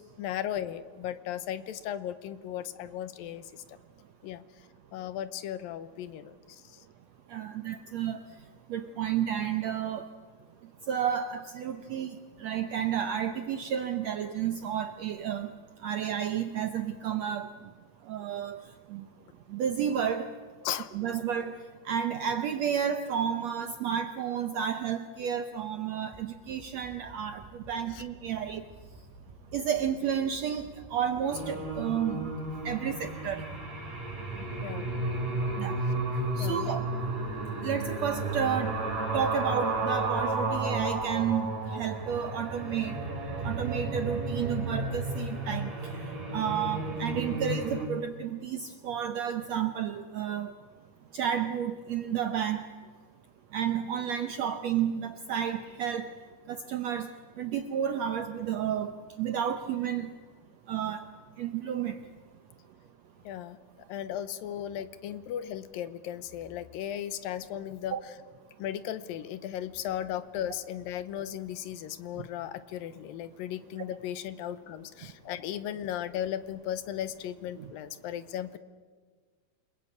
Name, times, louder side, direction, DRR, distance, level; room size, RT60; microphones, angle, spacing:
voice 1, 0.0-3.8 4.2-4.4 4.9-6.8 20.6-20.9 27.9-28.0 34.6-34.9 35.8-35.9 36.2-36.8 63.2-63.6 63.9-68.1 68.6-78.6, left 11 dB, 75° left, 13 dB, 2.5 m, -36 dB
voice 2, 7.3-8.2 8.7-10.1 10.9-15.5 15.8-17.5 18.1-18.6 18.9-19.0 19.5-20.3 20.9-21.6 21.8-28.6 29.5-32.3 32.6-33.4 35.6-35.7 36.4-36.8 37.6-38.8 39.1-43.0 43.4-46.0 46.3-50.5 51.1-52.7 53.5-56.1 56.5-57.1 57.4-58.9 59.2-60.1 60.7-61.0 61.4-62.0 67.9-68.0 77.6-77.7, right 8 dB, 85° right, 9 dB, 1.5 m, -31 dB
sound 1, 26.1-41.1, right 1 dB, 10° right, 3.7 m, -52 dB
sound 2, 31.3-47.9, right 2 dB, 60° right, 6.8 m, -32 dB
28.0 x 21.5 x 8.5 m, 1.5 s
omnidirectional pair, 4.3 m